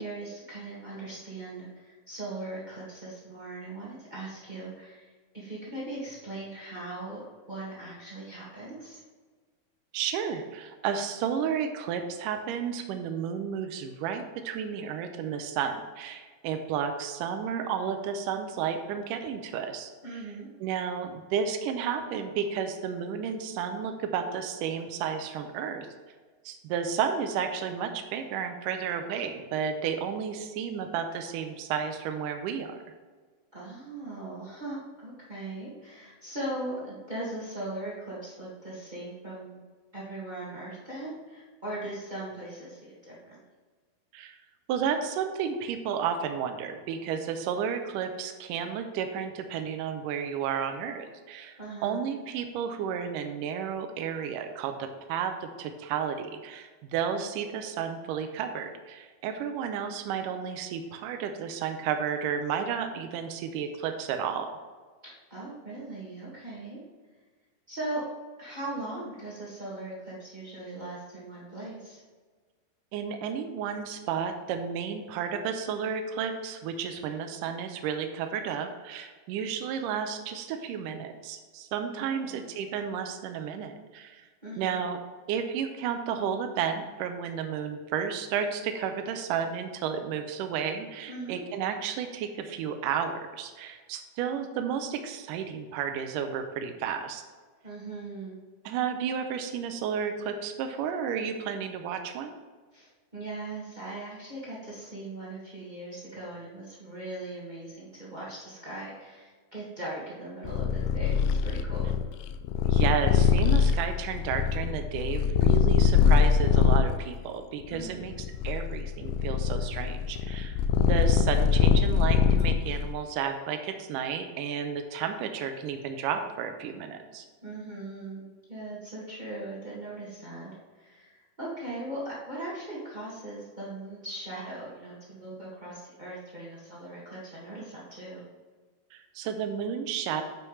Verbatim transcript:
curious to kind of understand solar eclipses more, and I wanted to ask you if you could maybe explain how one actually happens. Sure. A solar eclipse happens when the moon moves right between the Earth and the sun. It blocks some or all of the sun's light from getting to us. Mm-hmm. Now, this can happen because the moon and sun look about the same size from Earth. S- The sun is actually much bigger and further away, but they only seem about the same size from where we are. Oh, huh, okay. So, does a solar eclipse look the same from everywhere on Earth then? Or do some places see it differently? Well, that's something people often wonder because a solar eclipse can look different depending on where you are on Earth. Uh-huh. Only people who are in a narrow area called the path of totality, they'll see the sun fully covered. Everyone else might only see part of the sun covered or might not even see the eclipse at all. Oh, really? Okay. So, how long does a solar eclipse usually last in one place? In any one spot, the main part of a solar eclipse, which is when the sun is really covered up, usually lasts just a few minutes. Sometimes Oh. it's even less than a minute. Mm-hmm. Now, if you count the whole event from when the moon first starts to cover the sun until it moves away, Mm-hmm. it can actually take a few hours. Still, the most exciting part is over pretty fast. Mm-hmm. Have you ever seen a solar eclipse before, or are you planning to watch one? Yes, I actually got to see one a few years ago, and it was really amazing to watch the sky get dark in the middle of the day. It was pretty cool. Yes, seeing the sky turn dark during the day really surprises a lot of people because it makes Mm-hmm. everything feel so strange. The sudden change in light can make animals act like it's night, and the temperature can even drop for a few minutes. Mm-hmm. Yeah, it's so true. I did notice that. Okay, well, uh, what actually causes the moon's shadow, you know, to move across the Earth during a solar eclipse? I noticed that too. So the moon's shadow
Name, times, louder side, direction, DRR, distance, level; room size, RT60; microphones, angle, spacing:
voice 1, 0.0-5.1 5.3-7.2 7.5-9.0 20.0-20.5 33.5-39.6 39.9-43.4 51.6-52.0 65.3-66.8 67.7-68.0 68.4-72.0 81.9-82.4 84.4-84.8 91.1-91.4 97.6-98.4 102.7-111.9 117.7-118.0 127.4-138.2, right 2 dB, 40° right, -7 dB, 0.6 m, -39 dB
voice 2, 9.9-20.3 20.6-25.9 26.5-32.8 44.1-44.4 44.7-64.5 72.9-84.3 84.6-85.0 85.3-97.2 98.7-102.3 112.6-127.3 138.9-140.2, right 7 dB, 90° right, 6 dB, 1.9 m, -32 dB
Purr, 110.5-117.0 117.7-122.9, left 7 dB, 90° left, 2.5 m, -23 dB
9.8 x 7.1 x 3.2 m, 1.4 s
omnidirectional pair, 4.4 m